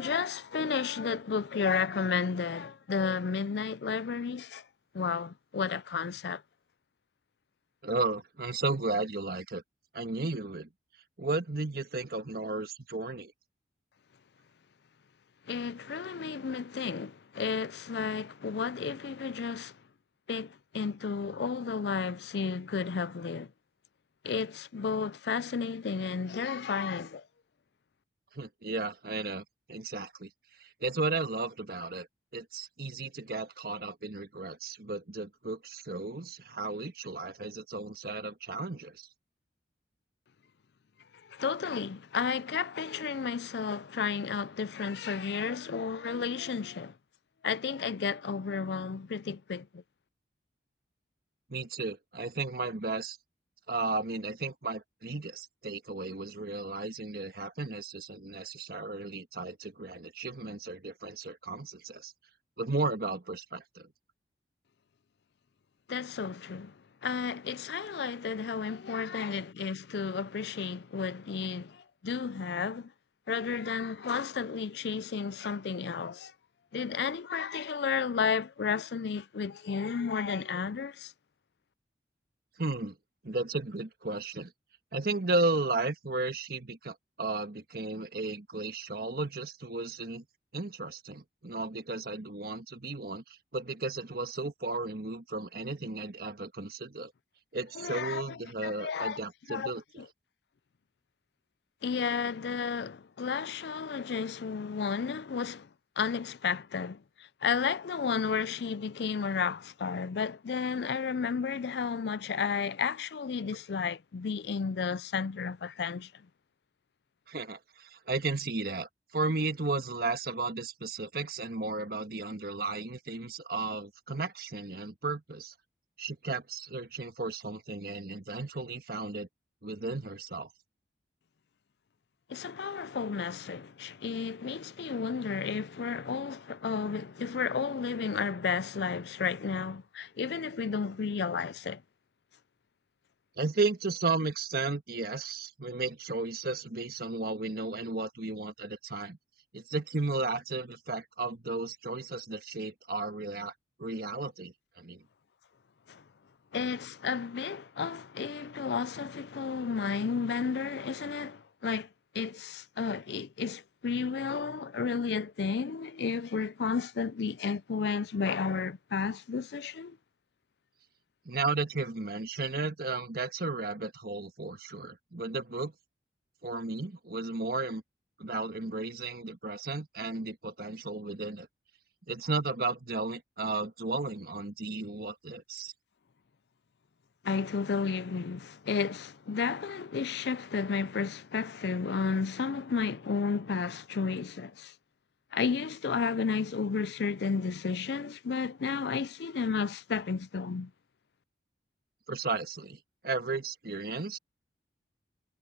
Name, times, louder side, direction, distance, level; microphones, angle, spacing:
voice 1, 0.0-4.6 4.9-6.4 15.5-19.8 20.3-23.5 24.2-27.2 41.3-46.9 47.4-49.8 65.9-66.7 67.0-72.9 73.3-76.3 76.7-81.1 97.8-99.2 99.5-99.7 101.8-105.7 106.0-107.0 107.4-116.1 132.3-141.8 155.9-156.0 156.5-161.9 162.1-170.0 187.2-194.7 195.3-200.7, left 5 dB, 65° left, 0.4 m, -32 dB
voice 2, 7.8-9.6 9.9-10.7 11.2-13.3 28.3-29.4 29.7-30.3 30.6-32.1 32.3-39.1 51.5-53.2 53.7-62.1 62.6-63.9 82.6-83.0 83.2-84.5 84.9-90.2 90.5-97.1 97.5-100.0 117.3-125.5 126.0-129.3 129.6-130.5 143.4-149.2 149.5-153.5 153.8-155.0 171.2-175.7 176.4-177.8 178.2-181.5 182.1-185.7 202.1-202.8 203.0-204.2, right 3 dB, 55° right, 1.5 m, -34 dB
head